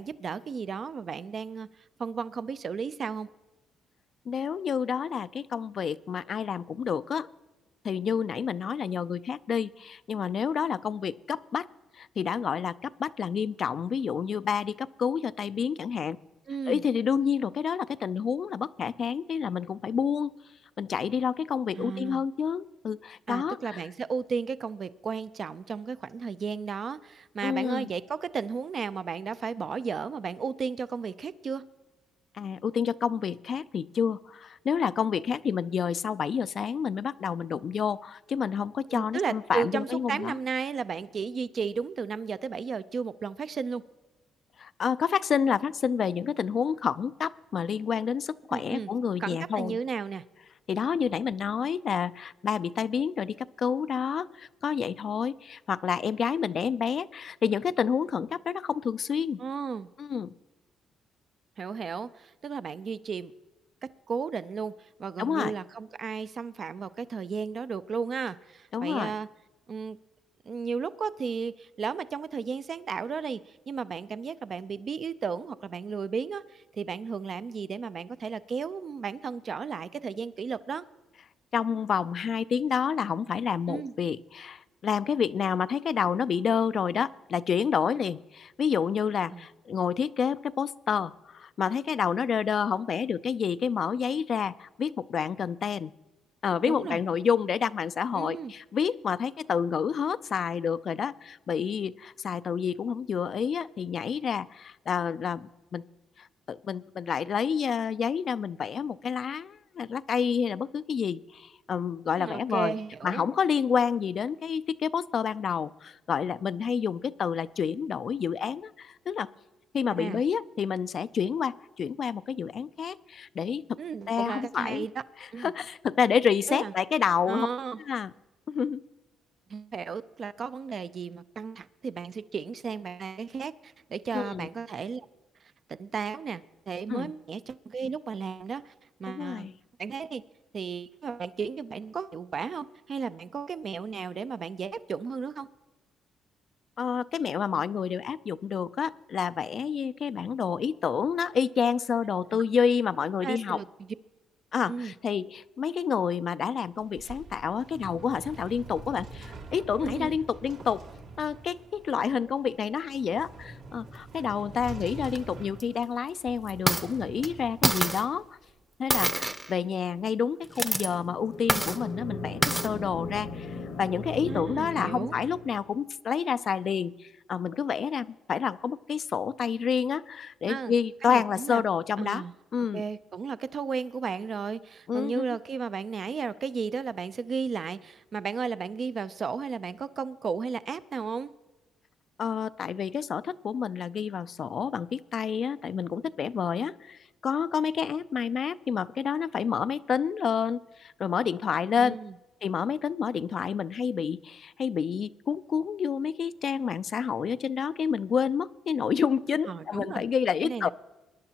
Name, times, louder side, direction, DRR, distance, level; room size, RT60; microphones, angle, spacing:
voice 1, 0.0-1.7 2.0-3.3 16.5-16.8 21.8-22.2 23.3-31.6 38.9-43.8 48.5-48.9 49.2-50.2 59.4-59.9 61.6-63.3 64.1-64.7 65.0-69.3 69.7-70.0 70.5-80.8 83.7-83.9 89.3-89.5 96.7-97.0 98.1-98.5 112.2-113.3 120.0-120.2 123.8-124.9 125.3-125.5 126.5-126.7 127.3-127.8 129.5-135.1 135.7-138.7 139.0-139.5 139.8-140.2 140.5-145.5 153.2-153.7 154.7-154.9 159.8-160.2 174.3-175.1 180.5-180.7 181.0-181.6 182.0-182.3 182.7-191.3 201.8-202.1 209.5-210.0 210.4-210.7, right 6 dB, 50° right, 15 dB, 0.4 m, -34 dB
voice 2, 4.3-7.3 7.8-11.7 12.0-16.2 16.7-20.3 20.8-23.8 27.4-27.9 32.3-40.4 44.6-49.8 50.7-59.4 60.0-60.3 65.2-65.5 68.7-69.1 81.5-95.9 96.4-105.8 106.2-112.7 113.0-119.3 119.7-123.8 124.1-124.9 125.4-127.5 127.9-128.1 128.5-128.8 134.1-134.5 136.9-137.1 139.1-139.5 146.8-153.6 154.5-160.8 161.2-168.3 168.8-182.2 182.5-182.8 184.9-185.3 192.2-202.0 202.4-210.7, left 7 dB, 55° left, 17 dB, 0.4 m, -29 dB
sound 1, 156.6-168.5, right 3 dB, 80° right, 2.3 m, -45 dB
sound 2, 165.0-165.2 165.6-165.7 166.5-166.9 167.2-167.3 167.6-168.0 168.9-169.5 170.4-170.9 171.5-171.8 172.4-172.7, right 1 dB, 10° right, 0.7 m, -26 dB
sound 3, 170.8-175.7, left 3 dB, 70° left, 1.0 m, -38 dB
22.0 x 10.5 x 2.9 m, 1.1 s
cardioid pair, 90°, 0 cm